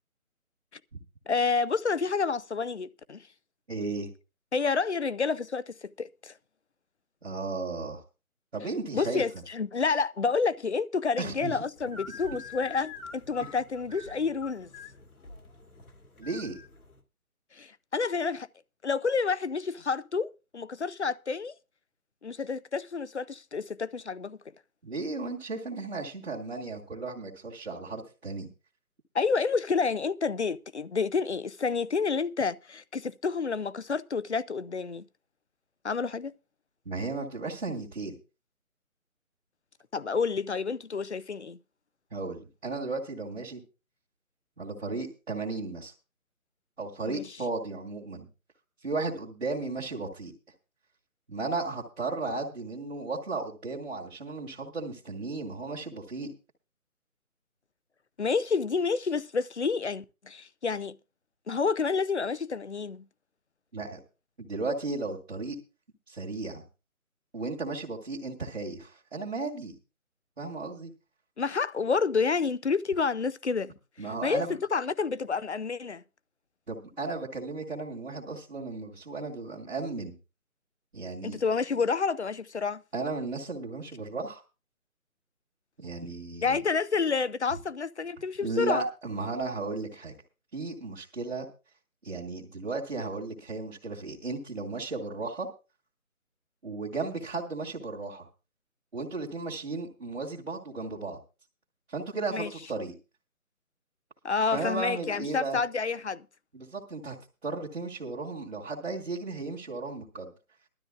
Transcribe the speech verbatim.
آآ بُص، أنا في حاجة معصّباني جدًا، إيه؟ هي رأي الرجالة في سواقة الستات. آه. طَب أنتِ بُص يا س شايفة لا، لأ، باقول لك إيه، أنتم كرجالة أصلًا بتسوقوا سواقة، أنتم ما بتعتمدوش أي rules. ليه؟ أنا فاهماك ح لو كل واحد مشي في حارته وما كسرش على التاني، مش هتكتشفوا إن سواقة الشت الستات مش عاجباكم كده. ليه؟ هو أنتِ شايفة إن إحنا عايشين في ألمانيا وكل واحد ما يكسرش على حارة التاني؟ أيوه، إيه المشكلة يعني أنت الدقيقت الدقيقتين إيه، الثانيتين اللي أنت كسبتهم لمّا كسرت وطلعت قدّامي، عملوا حاجة؟ ما هي ما بتبقاش ثانيتين. طَب قُل لي طيب أنتم بتبقوا شايفين إيه؟ هاقول لِك، أنا دلوقتي لو ماشي على طريق تمانين مثلًا أو طريق ماشي. فاضي عمومًا، في واحد قدّامي ماشي بطيء، ما أنا هاضطر أعدّي منّه وأطلع قدّامه علشان أنا مش هافضل مستنيه، ما هو ماشي بطيء. ماشي في دي ماشي، بس بس ليه يعني يعني ما هو كمان لازم يبقى ماشي تمانين. ما دلوقتي لو الطريق سريع وأنت ماشي بطيء، أنت خايف، أنا مالي، فاهمة قصدي؟ ما حقه برضه يعني، أنتم ليه بتيجوا على الناس كده؟ ما هو ما هي أنا ب الستات عامةً بتبقى مأمِّنة. طَب أنا باكلّمِك أنا من واحد أصلًا لمّا باسوق أنا بابقى مأمِّن، أنت يعني تبقى ماشي بالراحة والّا تبقى ماشي بسرعة؟ أنا من الناس اللي بامشي بالراحة. يعني أنت يعني ناس اللي بتعصّب ناس تانية بتمشي بسرعة. لأ، ما أنا هاقول لِك حاجة، في مشكلة يعني دلوقتي هاقول لِك هي المشكلة في إيه، أنتِ لو ماشية بالراحة وجنبِك حد ماشي بالراحة وأنتم الاتنين ماشيين موازي لبعض وجنب بعض، فأنتم كده قفلتوا ماشي. الطريق. آه فأنا فاهماك، باعمل يعني مش إيه هتعرف بقى، تعدّي أي حد. بالضبط أنت هتضطر تمشي وراهم، لو حد عايز يجري هيمشي وراهم بالقدر.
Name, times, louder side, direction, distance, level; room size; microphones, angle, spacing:
voice 1, 1.3-3.2 4.5-6.3 8.9-14.7 17.6-18.5 18.8-21.5 22.2-24.4 29.1-35.0 35.8-36.4 39.9-41.6 47.1-47.2 58.2-60.9 61.5-63.0 71.4-73.7 74.2-74.4 74.7-76.0 81.2-82.8 86.4-88.8 102.3-102.5 104.2-106.3, left 5 dB, 50° left, 0.6 m, -29 dB
voice 2, 3.7-4.1 7.2-8.0 8.5-9.2 11.2-11.6 13.4-13.5 16.2-16.6 24.8-28.5 36.9-38.2 42.1-43.6 44.6-45.9 46.8-48.3 48.8-50.3 51.3-56.3 63.7-64.0 64.4-65.6 66.1-66.6 67.3-69.8 70.4-70.9 74.0-74.6 76.7-80.1 80.9-81.4 82.9-84.4 85.8-86.6 88.4-90.1 90.5-91.5 92.0-95.5 96.6-98.3 98.9-101.2 101.9-103.0 104.5-105.6 106.5-107.2 107.4-110.3, right 3 dB, 45° right, 2.3 m, -35 dB
sound 1, 11.7-17.0, left 4 dB, 75° left, 2.5 m, -46 dB
21.0 x 12.5 x 2.4 m
hypercardioid pair, 180°, 43 cm